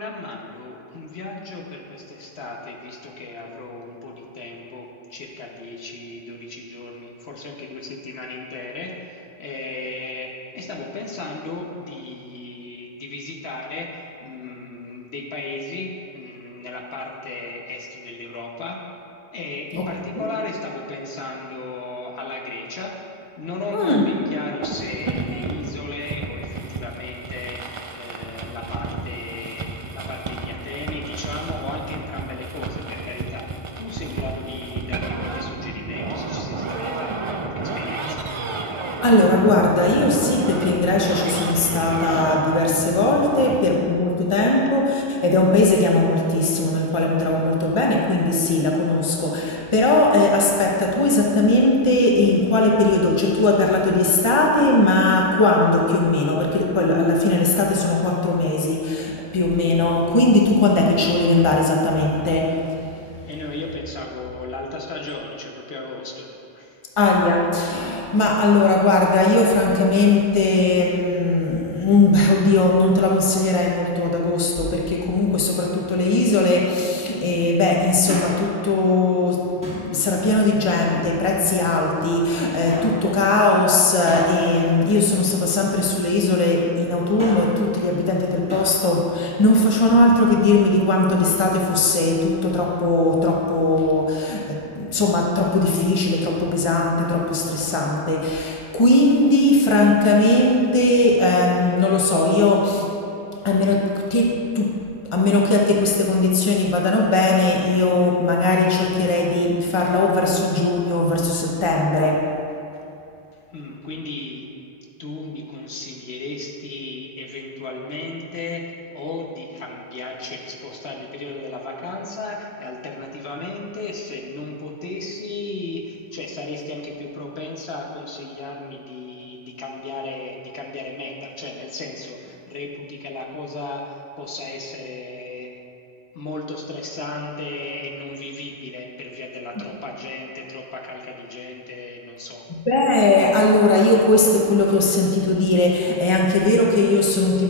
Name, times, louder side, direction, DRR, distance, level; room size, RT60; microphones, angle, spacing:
voice 1, 0.0-18.9 19.3-22.9 23.4-33.5 33.8-38.3 38.9-39.0 63.2-66.3 66.5-66.8 113.5-114.4 115.0-135.5 136.1-142.4, left 3 dB, 75° left, 0 dB, 1.2 m, -34 dB
voice 2, 23.7-24.0 39.0-63.3 67.0-103.0 103.4-112.3 142.7-147.4, left 2 dB, 30° left, -1 dB, 0.9 m, -19 dB
sound 1, 24.6-43.6, right 3 dB, 45° right, 0.4 m, -31 dB
Male speech man speaking, 78.1-78.7 79.6-80.0 80.8-81.6 82.7-83.1 84.1-85.7 87.0-87.6 88.5-88.8 89.1-89.2, right 1 dB, 5° right, 1.3 m, -33 dB
11.0 x 8.7 x 2.4 m, 2.7 s
omnidirectional pair, 1.1 m